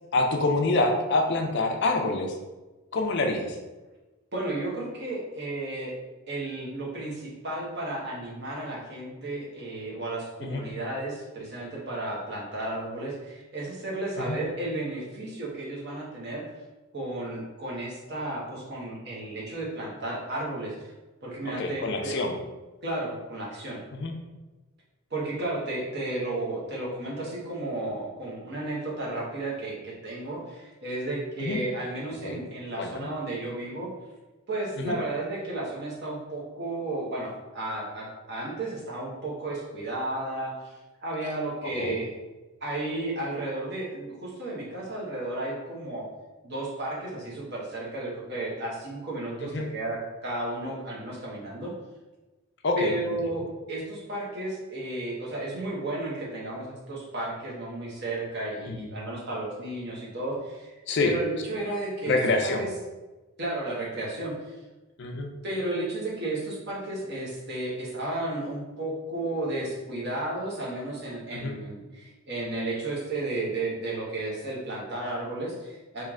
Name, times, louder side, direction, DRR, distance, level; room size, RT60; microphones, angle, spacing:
voice 1, 0.1-2.4 2.9-3.6 10.4-10.6 14.2-14.4 21.4-22.3 23.9-24.1 31.4-31.6 32.2-32.4 32.8-33.1 34.8-35.0 41.8-42.0 49.4-49.7 52.6-52.9 53.2-53.3 58.7-58.9 60.9-61.1 62.1-62.6 65.0-65.3 71.3-71.5, left 2 dB, 50° left, 3 dB, 0.4 m, -26 dB
voice 2, 4.3-5.9 6.3-16.4 16.9-20.9 21.2-22.3 22.8-23.8 25.1-33.9 34.5-40.7 41.0-42.1 42.6-46.1 46.4-51.7 52.8-62.2 62.4-62.7 63.4-64.5 65.4-76.0, right 2 dB, 50° right, -4 dB, 1.1 m, -33 dB
3.2 x 3.1 x 3.6 m, 1.2 s
head